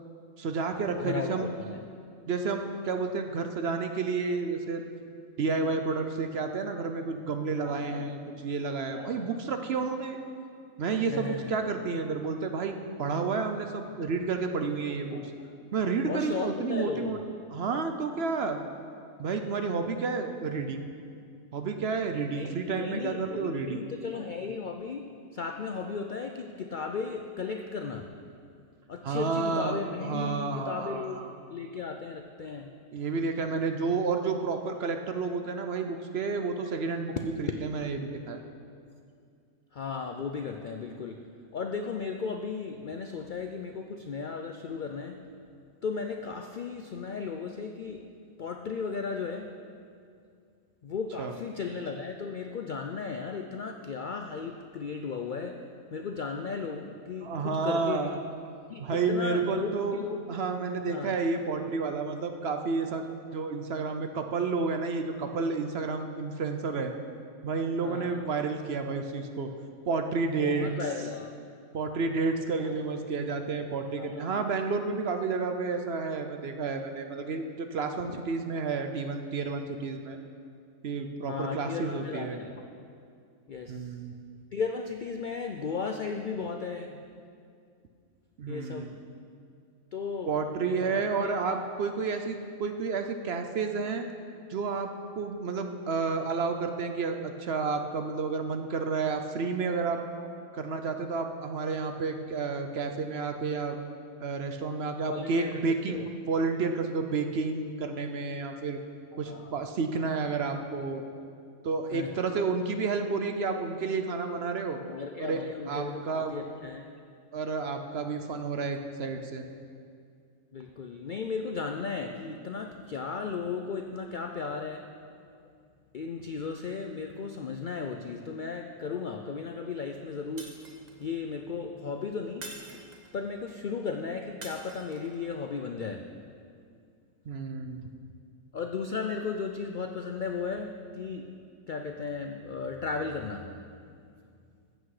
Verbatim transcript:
सजा के रखा है, जैसे हम जैसे हम क्या बोलते हैं, घर सजाने के लिए जैसे डी आई वाई प्रोडक्ट्स लेके आते हैं ना, घर में कुछ गमले लगाए हैं, कुछ ये लगाया है, भाई बुक्स रखी है उन्होंने। मैं ये सब बुक्स क्या करती हैं, इधर बोलते हैं भाई पढ़ा हुआ है हमने, सब रीड करके पढ़ी हुई है ये बुक्स। मैं रीड बहुत करी हूँ शौक इतनी है मोटी वो। मोटी। हाँ तो क्या भाई, तुम्हारी हॉबी क्या है, रीडिंग। हॉबी क्या है, रीडिंग। नहीं, फ्री टाइम में क्या रीडिंग करते हो, रीडिंग रीडिंग। तो चलो है ही हॉबी। साथ में हॉबी होता है कि किताबें कलेक्ट करना, अच्छी अच्छी किताबें, हाँ महंगी महंगी किताबें हाँ, लोग लेके आते हैं, रखते हैं। ये भी देखा है मैंने, जो और जो प्रॉपर कलेक्टर लोग होते हैं ना भाई बुक्स के, वो तो सेकंड हैंड बुक्स भी खरीदते हैं, मैंने ये भी देखा है। हाँ वो भी करते हैं बिल्कुल। और देखो मेरे को अभी मैंने सोचा है कि मेरे को कुछ नया अगर शुरू करना है, तो मैंने काफ़ी सुना है लोगों से कि पॉटरी वगैरह जो है वो अच्छा। काफ़ी चलने लगा है। तो मेरे को जानना है यार, इतना क्या हाइप क्रिएट हुआ हुआ है, मेरे को जानना है लोग कि कुछ करके हाँ कि भाई, इतना मेरे को लोग तो लोग हाँ मैंने देखा हाँ है ये पॉटरी वाला, मतलब काफी ये सब जो इंस्टाग्राम पे कपल लोग है ना, ये जो कपल इंस्टाग्राम इन्फ्लुएंसर है भाई, इन लोगों ने हाँ वायरल किया भाई उस चीज को। पॉटरी बहुत डेट्स, वायरल है। पॉटरी डेट्स करके फेमस किया जाते हैं, पॉटरी कितने, हाँ बैंगलोर में भी काफी जगह पे ऐसा है, मैं देखा है मैंने, मतलब कि जो क्लास वन सिटीज में है, T one tier one cities में, कि प्रॉपर हाँ टीयर क्लासेस वन में होती ज़्यादा है। है। यस। हम्म टीयर वन सिटीज़ में गोवा साइड भी बहुत है ये सब। हम्म तो पॉटरी है। और आप कोई कोई ऐसी कोई कोई ऐसे कैफेज हैं जो आपको मतलब अलाउ करते हैं कि अच्छा आपका मतलब अगर मन कर रहा है, आप फ्री में अगर आप करना चाहते हो तो आप हमारे यहाँ पे कैफे में आके या रेस्टोरेंट में आके आप केक वॉलेंटियर कर सकते हो। बेकिंग वॉलंटियर कर सकते हो, बेकिंग करने में, या फिर कुछ पा- हाँ सीखना है अगर आपको, तो एक तरह से उनकी भी हेल्प हो रही है कि आप उनके लिए खाना बना रहे हो, और क्या और भाई, एक उनके लिए तो आपका बहुत ही अच्छा है। और आपका भी फन हो रहा है एक साइड से। बिल्कुल। नहीं, मेरे को जानना है कि इतना क्या लोगों को इतना क्या प्यार है इन चीज़ों से, मेरे को समझना है वो चीज़। तो मैं करूँगा कभी ना कभी लाइफ में ज़रूर। ये मेरे को हॉबी तो नहीं, पर मेरे को शुरू करना है कि क्या पता मेरी भी ये हॉबी बन जाए। हम्म और दूसरा मेरे को जो चीज़ बहुत पसंद है वो है कि क्या कहते हैं, ट्रैवल करना।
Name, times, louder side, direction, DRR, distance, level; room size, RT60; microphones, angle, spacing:
voice 1, 0.4-1.5 2.3-4.8 5.4-10.2 10.8-15.2 15.7-17.2 17.5-18.6 19.2-20.8 21.5-23.9 29.0-31.3 32.9-38.4 51.2-51.3 57.2-58.1 58.8-60.0 60.3-63.0 63.3-66.9 67.4-69.5 69.9-70.7 71.7-80.2 80.8-82.4 83.7-84.1 88.4-89.0 90.3-94.1 94.5-94.9 95.2-100.0 100.5-103.8 104.2-106.0 106.3-108.8 109.2-111.0 111.6-114.8 115.2-115.4 115.7-116.3 117.3-119.5 137.3-137.9, right 4 dB, 55° right, 6 dB, 0.8 m, -30 dB
voice 2, 1.0-1.8 7.6-8.2 8.9-9.3 11.1-11.6 15.1-15.6 16.1-17.2 22.4-25.1 25.3-28.1 28.9-31.2 31.5-32.7 39.7-41.2 41.5-45.2 45.8-48.0 48.4-49.5 50.8-55.6 55.9-58.1 58.7-60.2 60.9-61.1 67.8-68.2 70.4-71.4 72.6-72.8 74.0-74.3 81.3-82.7 83.5-83.9 84.5-87.0 88.5-89.0 89.9-90.3 90.7-91.3 105.0-105.5 105.9-106.0 109.1-109.6 111.9-112.1 114.9-116.9 120.5-124.9 125.9-130.6 131.0-132.8 133.1-136.1 138.5-141.3 141.7-143.7, left 5 dB, 60° left, 4 dB, 0.5 m, -35 dB
Shatter, 130.4-131.1 132.4-133.2 134.4-135.2, right 2 dB, 35° right, 1.0 m, -45 dB
14.0 x 8.2 x 4.8 m, 2.3 s
omnidirectional pair, 1.4 m